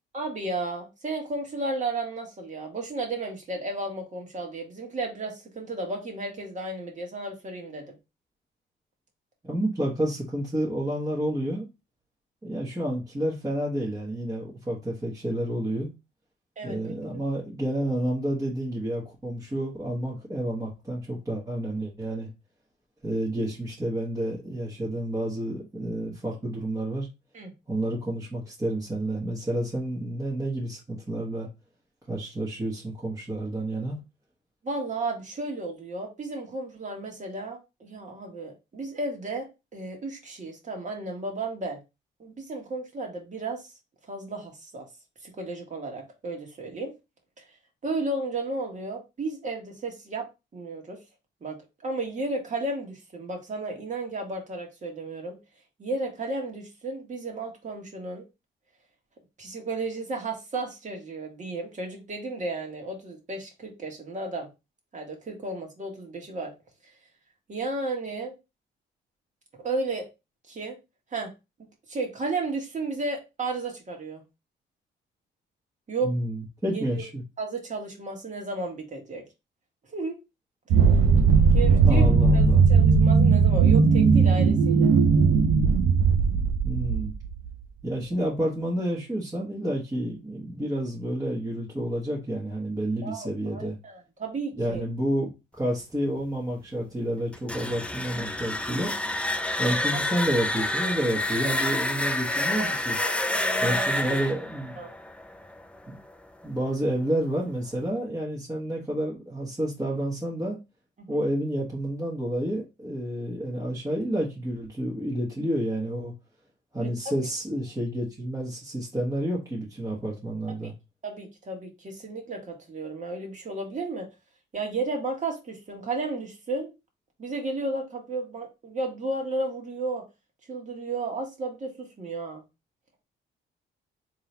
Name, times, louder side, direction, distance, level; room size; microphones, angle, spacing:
voice 1, 0.1-7.8 16.6-16.9 27.3-27.5 34.6-41.8 42.2-43.6 44.1-44.8 45.2-46.9 47.8-50.3 50.5-51.0 51.4-51.6 51.8-55.4 55.8-58.2 59.4-64.5 64.9-66.5 67.5-68.3 69.6-70.1 70.5-70.8 71.1-71.3 71.9-74.2 75.9-76.1 76.7-77.0 77.4-79.2 79.9-80.2 81.5-82.1 82.3-84.9 93.0-94.8 99.6-99.7 102.5-103.8 104.8-104.9 111.1-111.2 116.8-116.9 120.6-120.7 121.0-124.1 124.5-126.7 127.2-130.0 130.5-132.4, right 2 dB, 40° right, 1.7 m, -33 dB
voice 2, 9.4-11.7 12.4-15.9 16.6-22.3 23.0-27.1 27.7-31.5 32.1-34.0 76.0-77.2 81.8-82.7 86.6-87.1 87.8-93.8 94.6-95.3 95.6-98.9 99.6-103.0 103.6-104.8 105.9-106.0 106.4-110.6 111.1-116.1 116.7-120.7, right 1 dB, 15° right, 1.4 m, -29 dB
sound 1, 80.7-87.5, right 5 dB, 90° right, 0.7 m, -18 dB
sound 2, 97.3-106.1, left 1 dB, 5° left, 0.4 m, -28 dB
3.6 x 3.0 x 3.3 m
cardioid pair, 90°, 20 cm